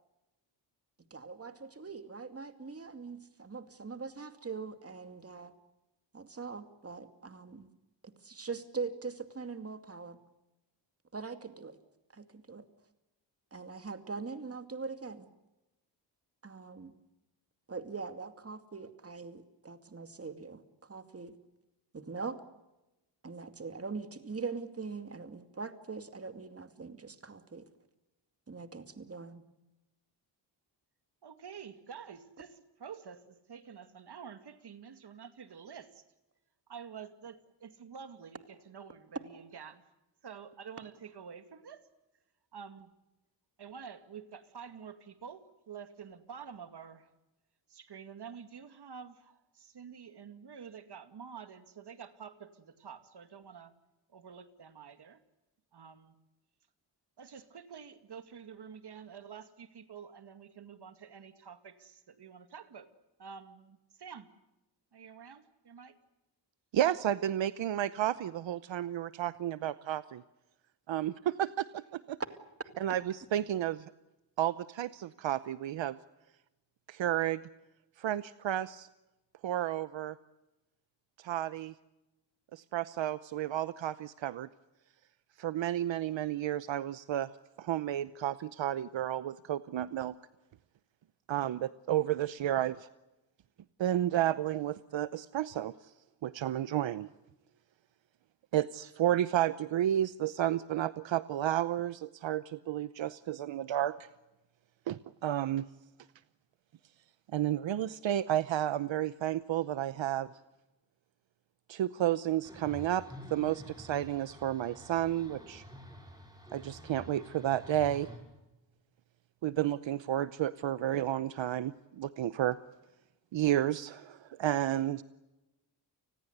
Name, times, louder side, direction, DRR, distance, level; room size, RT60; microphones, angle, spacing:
voice 1, 1.1-5.5 6.1-7.7 8.0-10.2 11.1-11.8 12.1-12.6 13.5-15.3 16.4-16.9 17.7-21.4 21.9-22.4 23.2-27.7 28.5-29.4, right 4 dB, 30° right, 10 dB, 2.5 m, -42 dB
voice 2, 31.2-36.0 36.7-39.8 40.2-41.9 42.5-42.9 43.6-47.1 47.7-53.7 54.1-55.2 55.7-56.2 57.2-62.9 63.2-64.3 64.9-66.0 70.9-71.1, right 7 dB, 60° right, 11 dB, 2.3 m, -48 dB
voice 3, 66.7-70.2 70.9-72.2 72.8-73.8 74.4-76.0 76.9-77.4 78.0-78.9 79.4-80.1 81.2-81.7 82.5-84.5 85.4-87.3 87.6-90.2 91.3-92.9 93.8-95.7 96.2-97.1 98.5-104.1 104.9-105.7 107.3-110.3 111.7-113.0 113.3-115.6 116.5-118.1 119.4-122.6 123.3-125.0, right 12 dB, 80° right, 16 dB, 0.9 m, -31 dB
sound 1, 112.4-118.2, equal, 10° right, 6.9 m, -49 dB
30.0 x 20.5 x 8.0 m, 0.99 s
wide cardioid pair, 110°, 44 cm